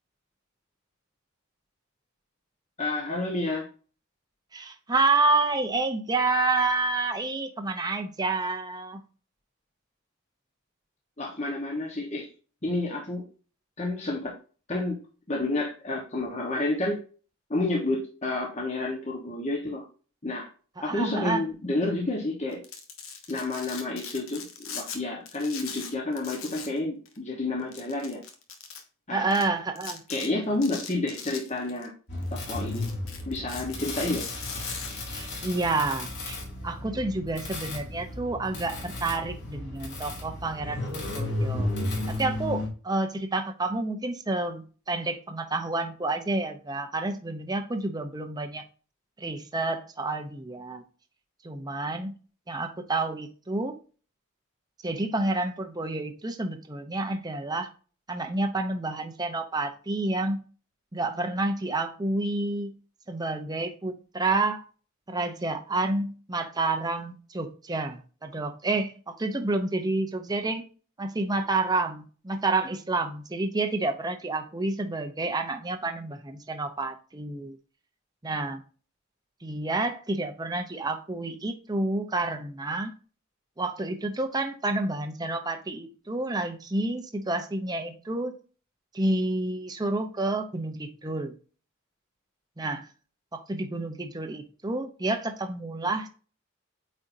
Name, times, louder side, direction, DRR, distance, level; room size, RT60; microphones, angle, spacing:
voice 1, 2.8-3.7 11.2-12.3 12.6-13.2 13.8-14.3 14.7-15.0 15.3-17.0 17.5-19.8 20.2-20.5 20.8-22.6 23.3-28.2 29.1-29.3 30.1-31.9 32.3-32.9 33.3-34.2, left 2 dB, 30° left, -1 dB, 1.3 m, -30 dB
voice 2, 4.5-9.0 20.8-21.4 29.1-30.0 35.1-36.3 36.6-41.7 42.1-48.6 49.2-50.8 51.4-52.2 52.5-53.8 54.8-57.7 58.1-60.4 60.9-62.7 63.1-64.6 65.1-70.6 71.0-77.6 78.2-78.6 79.4-82.9 83.6-88.3 88.9-91.3 92.6-92.9 93.3-96.1, right 2 dB, 20° right, 5 dB, 0.7 m, -29 dB
Domestic sounds home sounds, 22.5-25.0 25.3-26.8 27.0-27.2 27.7-28.8 29.3-29.4 29.8-30.3 30.6-31.9 32.2-34.9, left 6 dB, 70° left, 1.4 m, -40 dB
sound 1, 32.1-42.7, left 2 dB, 55° left, 3.1 m, -34 dB
8.7 x 4.4 x 2.7 m, 0.37 s
head